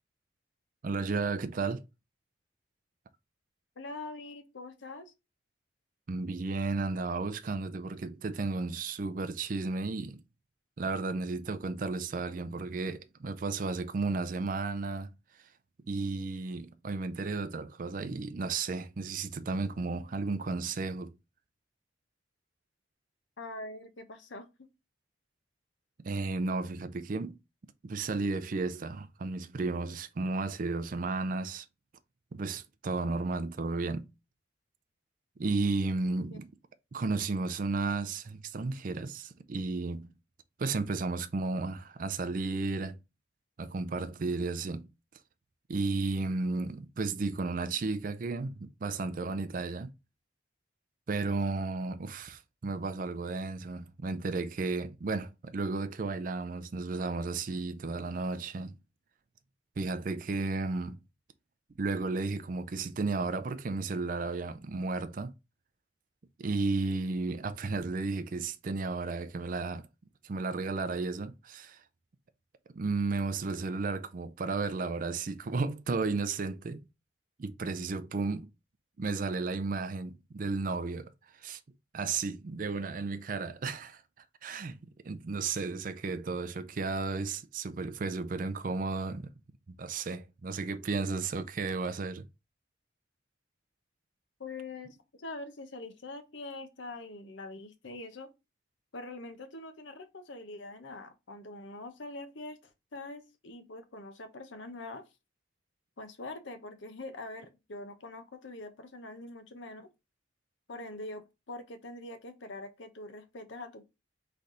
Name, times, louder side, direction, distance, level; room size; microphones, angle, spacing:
voice 1, 0.8-1.8 6.1-10.2 10.8-15.1 15.9-21.1 26.0-27.4 27.8-31.6 32.3-34.1 35.4-36.5 36.9-40.1 40.6-43.0 43.6-44.9 45.7-49.9 51.1-58.8 59.8-61.0 61.8-65.3 66.4-69.9 70.2-71.8 72.7-76.8 77.4-78.5 79.0-81.1 81.4-81.6 81.9-84.0 84.4-84.8 85.0-89.3 89.8-92.3, right 3 dB, 45° right, 0.4 m, -33 dB
voice 2, 3.8-5.1 23.4-24.7 36.0-36.4 94.4-98.3 98.9-105.1 106.0-109.9 110.7-113.8, left 2 dB, 85° left, 0.8 m, -44 dB
4.1 x 3.3 x 3.8 m
head